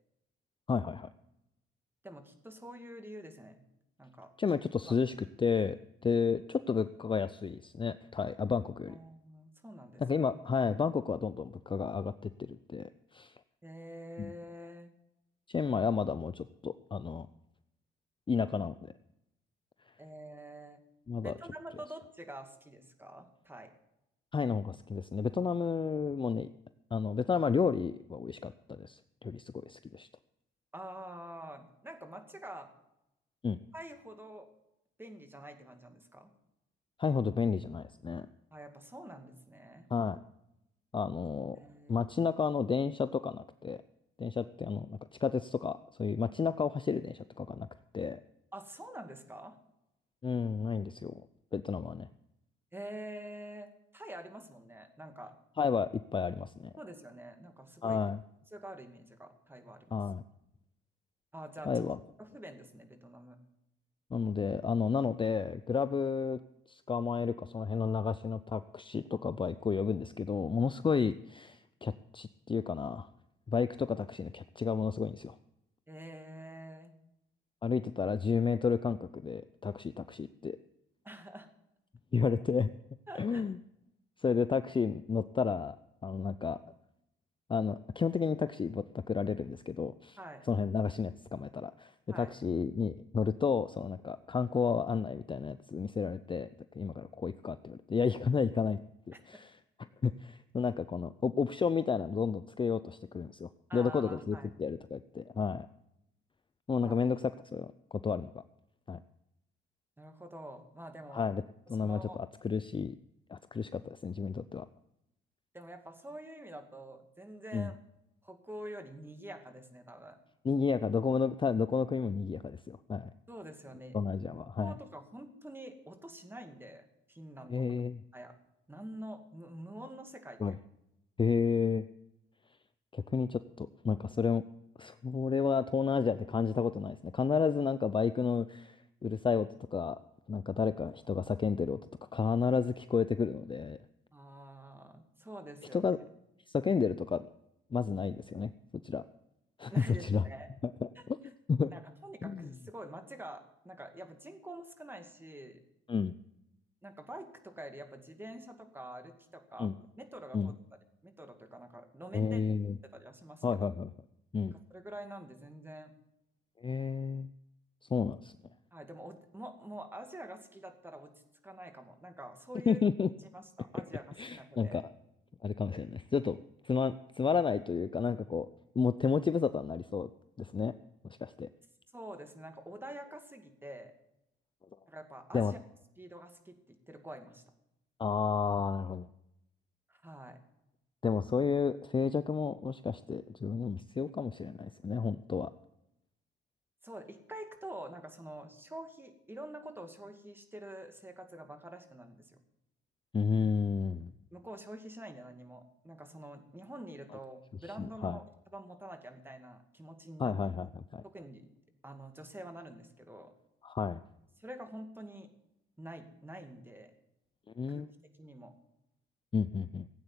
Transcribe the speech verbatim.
はいはいはい。でもきっとそういう理由ですね。なんか、チェンマイちょっと涼しくて、で、ちょっと物価が安いですね。タイ、あ、バンコクよあり。ーそうなんですね。なんか今、はい、バンコクはどんどん物価が上がってってるんで、へうん、えチェンマイはまだもうちょっと、あの、田舎なので、えー、ベまだちょトナムとっと安い。どっちが好きですかタイ。タイの方が好きですね。ベトナムもね、あの、ベトナムは料理は美味しかったです。料理すごい好きでした。ああ、なんか街がうん。タイほど便利じゃないって感じなんですか？タイほど便利じゃないですね。あ、やっぱそうなんですね。はい。あの、え街中の電車とかなくて、電車ってあの、なんか地下鉄とか、そういう街中を走る電車とかがなくて、あ、そうなんですか？うん、ないんですよ。ベトナムはね。えー、タイありますもんね。なんか、タイはいっぱいありますね。そうですよね。なんかすごい、はい。それがあるイメージがタイはあります。はい。あ、じゃあタイは。ちょっと不便ですね、ベトナム。なので、あの、なので、グラブ捕まえるか、その辺の流しのタクシーとかバイクを呼ぶんですけど、ものすごいキャッチっていうかな、バイクとかタクシーのキャッチがものすごいんですよ。え歩いてたらじゅうメートル間隔でタクシータクシーって言われてそれでタクシー乗ったら、あの、なんか、あの、基本的にタクシーぼったくられるんですけど、ー、はい、その辺流しのやつ捕まえたら。で、タクはい。シーに乗ると、そのなんか観光案内みたいなやつ見せられて、今からここ行くかって言われて、いや、行かない行かないって。なんかこのオオプションみたいなのどんどんつけようとしてくるんですよ。で、どこどこああ、はい。連れてってやるとか言って、はい。もうなんかめんどくさくて、それを断るのが。はい。なるほど。まあでも、はい。ベトナムはちょっとその、暑苦しい、暑苦しかったですね、自分にとっては。でもやっぱそういう意味だと、全然うん。北欧より賑やかですね、多分。賑やか、どこの、たどこの国も賑やかですよ。はい。そうですよね。東南アジアは。はい。北欧とか本当に音しないんで、フィンランドとか。ええ、あや、何の無、無音の世界っていうか。はい。へえ、逆にちょっと、なんかそれも、それは東南アジアって感じたことないですね。必ずなんかバイクのうるさい音とか、なんか誰か人が叫んでる音とか必ず聞こえてくるので、ああ、そうですよね。人が叫んでるとか、まずないですよね、そちら。ないですそちら。ね。なんかとにかくすごい街が、なんかやっぱ人口も少ないし、うん、なんかバイクとかよりやっぱ自転車とか歩きとか、うん、メトロがうん。通ってたり、メトロというかなんか路え面電車通っー、てたりはしますはいけど、はいはいはい。うん。なんかそれぐらいなんで全然、えー、そうなんですね。はい、でもおもう、もうアジアが好きだったら落ち着かないかも。なんかそういう気持ちいました。アジアが好きな子で。なんか、あれかもしれないです。ちょっとつま、つまらないというか、なんかこう、もう手持ち無沙汰になりそうですね。もしかして。そうですね、なんか穏やかすぎて、なんかやっぱアジアのでも、スピードが好きって言ってる子はいました。ああ、なるほど。はい。でもそういう静寂ももしかして自分にも必要かもしれないですよね、本当は。そう、一回行くと、なんかその消費、いろんなことを消費してる生活がバカらしくなるんですよ。うーん。向こう消費しないんだよ、何も。なんかその日本にいるあ、と、ブランドのはカバン持たなきゃみたいな気持ちにい。はいはいはいはいはい。特にあの女性はなるんですけど、はそれが本当にない、ないんで、い。うーん。空気的にも。うんうんうん。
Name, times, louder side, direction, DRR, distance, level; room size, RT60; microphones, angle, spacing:
voice 1, 0.7-1.1 4.4-5.8 6.0-9.0 10.0-13.3 14.2-14.3 15.5-17.3 18.3-18.9 21.1-21.3 24.3-26.5 26.9-30.1 33.4-33.6 37.0-38.3 39.9-40.2 40.9-41.6 41.9-43.8 44.2-47.7 47.9-48.2 50.2-51.1 51.5-52.1 55.6-56.7 57.8-58.2 59.9-60.2 61.6-62.0 64.1-66.4 66.7-73.1 73.5-75.4 77.6-80.6 82.1-82.7 83.2-83.6 84.2-85.8 86.0-86.6 87.5-90.2 90.5-96.5 96.7-98.8 99.3-99.5 100.0-105.7 106.7-107.7 108.0-108.4 108.9-109.0 111.1-111.4 111.7-112.9 113.3-114.7 117.5-117.7 120.4-123.1 123.9-124.7 127.5-128.0 130.4-130.6 131.2-131.9 132.9-134.4 134.8-140.0 140.3-141.8 142.1-143.8 145.7-146.0 146.5-147.3 147.7-148.5 148.8-149.0 149.6-150.2 150.8-151.2 151.5-151.7 152.2-152.5 155.9-156.1 159.6-159.7 160.3-160.5 162.1-162.8 163.4-163.9 164.3-164.5 166.6-167.3 167.9-168.3 172.7-173.1 174.2-174.8 175.4-176.4 176.6-178.5 178.8-180.1 180.4-180.7 181.2-181.5 185.3-185.5 188.0-189.1 191.0-195.5 203.1-204.1 207.8-208.2 210.2-211.0 213.6-214.0 217.6-217.9 219.3-219.9, left 5 dB, 25° left, 14 dB, 0.5 m, -32 dB
voice 2, 2.0-3.6 4.0-4.3 4.8-5.0 8.9-10.0 13.6-14.9 20.0-20.8 21.2-23.7 30.7-32.7 33.7-34.5 35.0-36.3 38.5-39.9 41.6-42.0 48.5-49.6 52.7-55.4 56.8-58.0 58.5-60.0 61.3-61.9 62.2-63.4 75.9-76.9 81.0-81.5 83.1-83.4 90.2-90.4 92.1-92.3 99.1-99.2 103.7-104.5 106.8-106.9 110.0-111.3 111.8-112.2 115.5-117.8 118.2-120.2 123.3-124.0 124.6-127.6 128.1-128.3 128.7-130.6 144.1-146.0 149.7-150.5 151.0-151.1 151.7-155.6 156.8-160.6 161.0-162.4 162.9-163.7 164.5-165.9 168.7-171.1 171.4-172.8 173.2-174.8 181.9-183.9 184.9-185.6 186.0-187.4 189.9-190.4 196.8-202.4 204.3-210.4 211.1-211.5 211.8-213.3 214.4-215.3 215.8-216.9 217.7-217.8 218.2-218.5, right 1 dB, 10° right, 7 dB, 2.3 m, -47 dB
16.5 x 8.8 x 8.1 m, 0.83 s
cardioid pair, 90°, 20 cm